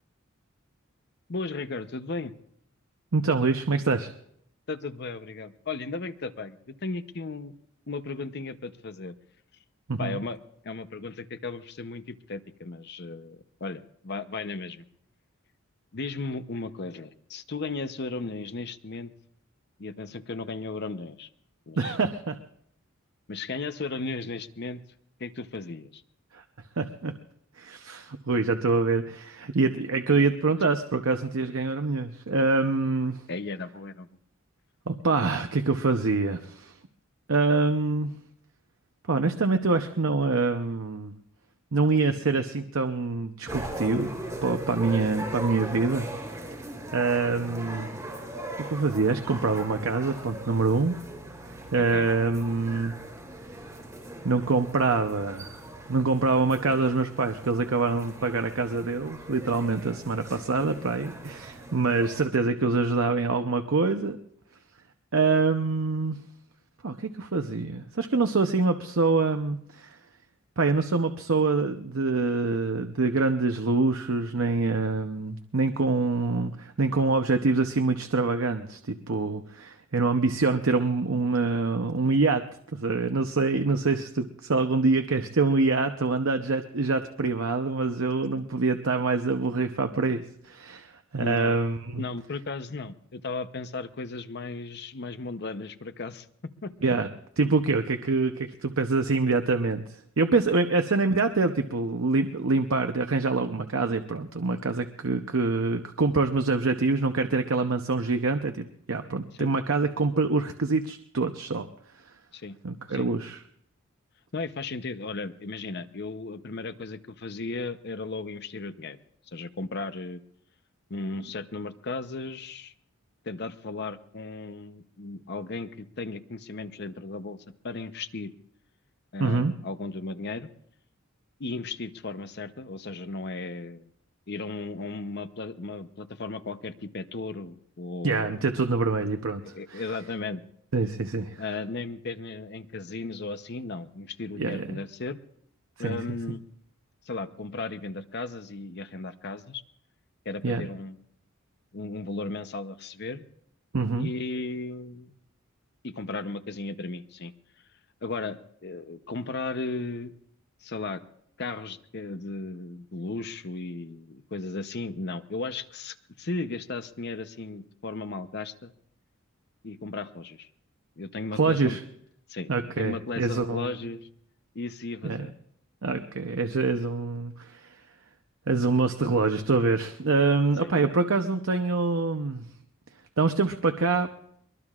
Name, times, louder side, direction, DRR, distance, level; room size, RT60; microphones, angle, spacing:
voice 1, 1.3-2.3 4.7-7.5 7.9-9.1 10.0-10.4 10.6-14.8 15.9-19.1 19.8-21.3 21.7-22.0 23.3-24.8 25.2-26.0 33.3-34.1 51.9-52.1 91.2-91.6 92.0-96.3 96.6-96.7 100.5-100.6 109.4-109.5 112.3-112.6 112.9-113.1 114.3-119.0 119.3-120.2 120.9-122.7 123.2-127.4 127.6-128.3 129.1-130.5 131.4-133.9 134.3-138.4 139.0-139.1 139.4-140.4 141.4-145.2 145.8-146.4 147.0-149.6 150.2-151.0 151.7-153.2 154.0-155.2 155.8-157.3 158.0-160.1 160.6-161.0 161.4-168.7 169.6-170.5 171.0-171.8 172.3-172.5 172.8-174.1 174.5-175.3 180.6-180.7, left 3 dB, 55° left, 10 dB, 0.8 m, -35 dB
voice 2, 3.1-4.1 9.9-10.2 21.8-22.4 26.3-26.4 26.8-27.1 27.6-33.2 34.9-36.7 37.3-38.1 39.1-41.2 41.7-44.1 44.4-46.1 46.9-47.9 48.7-51.0 51.5-52.9 54.2-55.6 55.9-64.2 65.1-66.2 66.8-70.0 70.6-82.4 82.7-92.1 96.8-97.1 97.4-99.8 100.2-111.7 112.6-113.4 129.2-129.5 138.0-139.4 139.7-139.8 140.7-141.4 144.4-144.8 145.8-146.0 150.4-150.7 153.7-154.1 171.4-171.8 172.5-173.7 175.0-175.3 175.8-177.7 178.5-182.5 183.2-184.1, right 3 dB, 80° right, 6 dB, 0.8 m, -25 dB
sound 1, 43.5-62.3, right 1 dB, 15° right, 3.6 m, -39 dB
23.0 x 22.0 x 2.5 m, 0.72 s
head